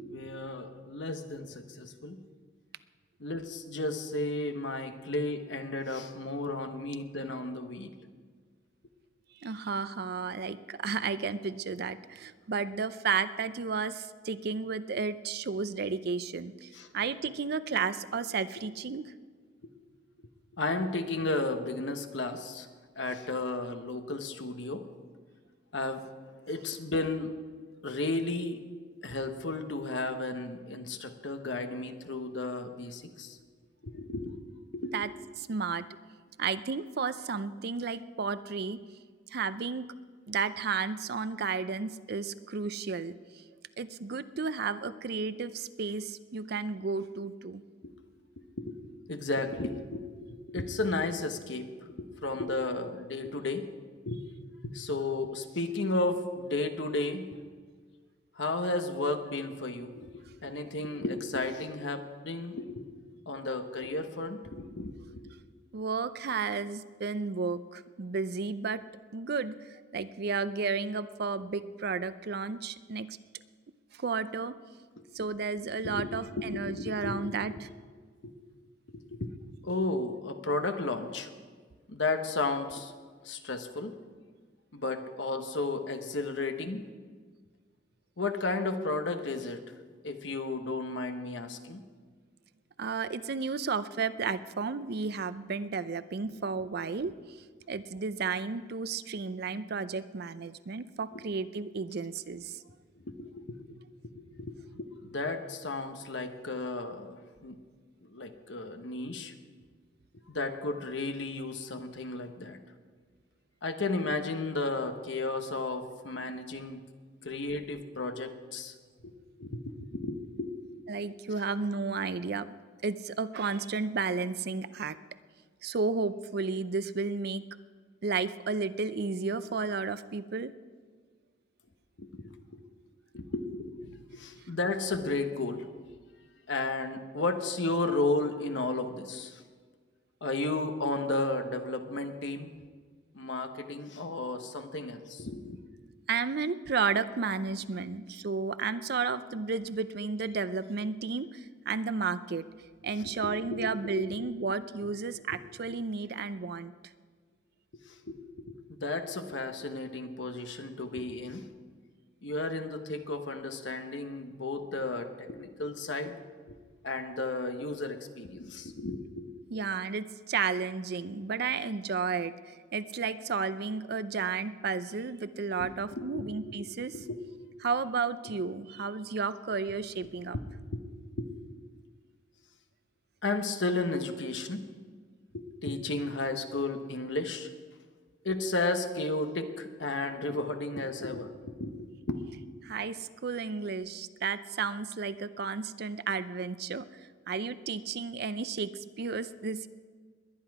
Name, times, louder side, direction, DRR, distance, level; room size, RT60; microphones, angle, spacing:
voice 1, 0.1-2.2 3.2-7.9 16.7-16.9 20.5-22.7 23.0-24.9 25.7-26.0 26.4-27.3 27.8-28.6 29.0-33.4 33.8-34.4 34.7-34.9 47.8-47.9 48.6-48.8 49.1-51.7 52.0-53.7 54.1-54.2 54.6-57.3 58.4-62.9 63.3-65.3 75.0-75.1 75.8-77.6 78.2-78.3 78.9-79.3 79.6-81.3 81.9-82.9 83.2-84.0 84.7-86.8 88.2-89.6 90.0-91.8 101.1-101.2 103.1-103.8 104.0-107.6 108.1-109.3 110.3-112.6 113.6-116.8 117.2-118.7 119.0-119.1 119.4-120.5 132.0-132.6 133.1-135.7 136.5-139.4 140.2-142.5 143.1-145.6 153.2-153.6 154.0-154.1 158.1-158.2 158.5-161.5 162.2-166.1 166.5-166.6 166.8-169.3 175.6-176.6 176.9-177.2 180.7-180.8 181.2-181.3 183.2-184.7 185.3-187.5 188.2-192.2, left 2 dB, 70° left, 7 dB, 1.1 m, -33 dB
voice 2, 9.4-19.0 34.9-35.1 35.4-35.9 36.4-38.8 39.3-39.9 40.3-43.4 43.8-47.6 65.7-68.8 69.1-73.2 73.9-74.5 75.1-77.7 92.8-97.4 97.7-102.6 120.9-122.5 122.8-125.0 125.6-127.4 128.0-130.5 146.1-152.4 152.8-156.7 169.5-176.9 177.6-180.4 192.6-197.0 197.3-199.7, right 5 dB, 55° right, 14 dB, 0.5 m, -33 dB
21.0 x 10.0 x 4.8 m, 1.5 s
head